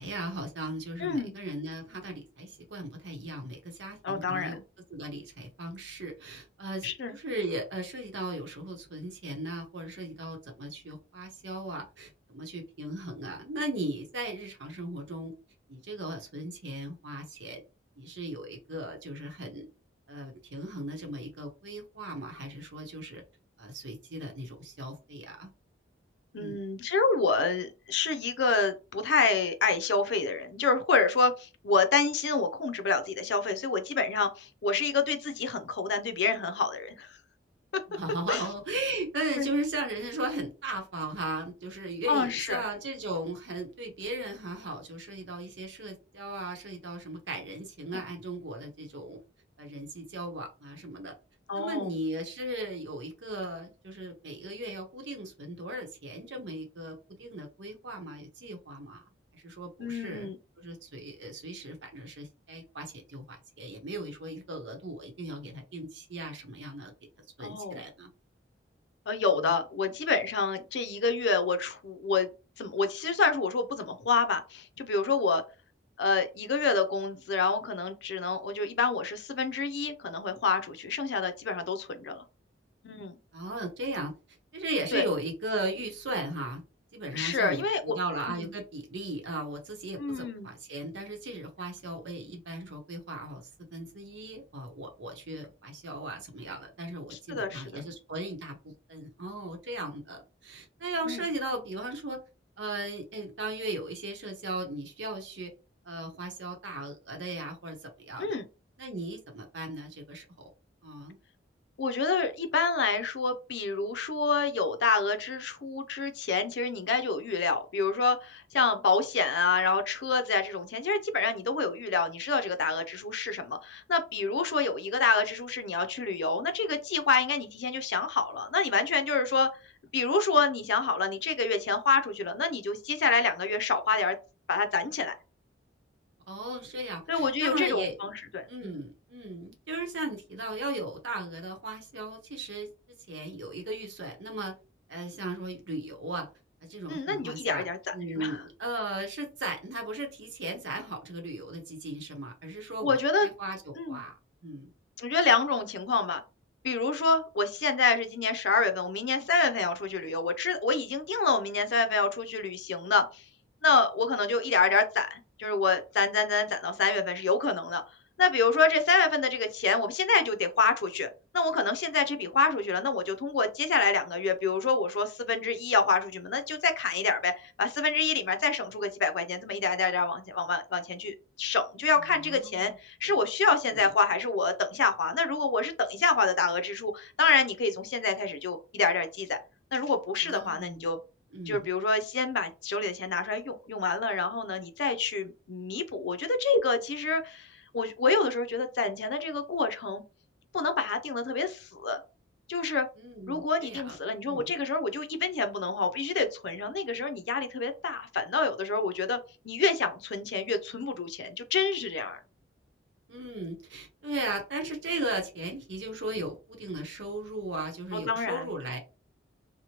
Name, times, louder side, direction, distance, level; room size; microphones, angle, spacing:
voice 1, 0.0-4.6 4.9-15.3 15.7-17.6 18.0-19.7 20.1-23.2 23.6-25.5 26.3-26.6 37.9-49.2 49.6-51.1 51.5-59.0 59.3-63.2 63.6-66.9 67.4-68.1 69.3-69.5 83.3-84.1 84.5-86.6 86.9-93.4 93.7-102.2 102.6-105.5 105.8-108.3 108.8-110.5 110.8-111.2 136.3-137.9 138.5-142.7 143.1-144.5 144.9-146.3 146.6-147.7 147.9-153.6 153.9-154.1 154.4-154.7 182.0-182.8 183.0-183.1 190.2-190.9 191.3-191.7 203.0-204.0 204.3-204.5 213.1-218.8, right 1 dB, 85° right, 0.8 m, -37 dB
voice 2, 1.0-1.4 4.0-4.6 6.8-7.1 26.3-37.1 38.3-38.5 39.4-39.5 42.1-42.6 51.5-51.9 59.8-60.4 67.4-67.8 69.1-72.3 72.6-75.4 76.0-82.2 82.8-83.2 84.9-85.0 87.1-88.0 88.3-88.5 90.0-90.5 97.1-97.8 101.1-101.2 108.2-108.5 111.8-129.5 129.9-134.2 134.5-135.1 137.1-138.8 146.9-148.4 152.8-153.3 153.8-154.0 155.0-156.2 156.6-163.2 163.6-167.8 168.2-171.1 171.3-189.4 189.7-191.0 191.5-200.0 200.5-202.0 202.5-202.9 203.3-209.2 209.4-212.2 217.9-218.4, left 4 dB, 70° left, 0.4 m, -27 dB
2.9 x 2.1 x 2.8 m
head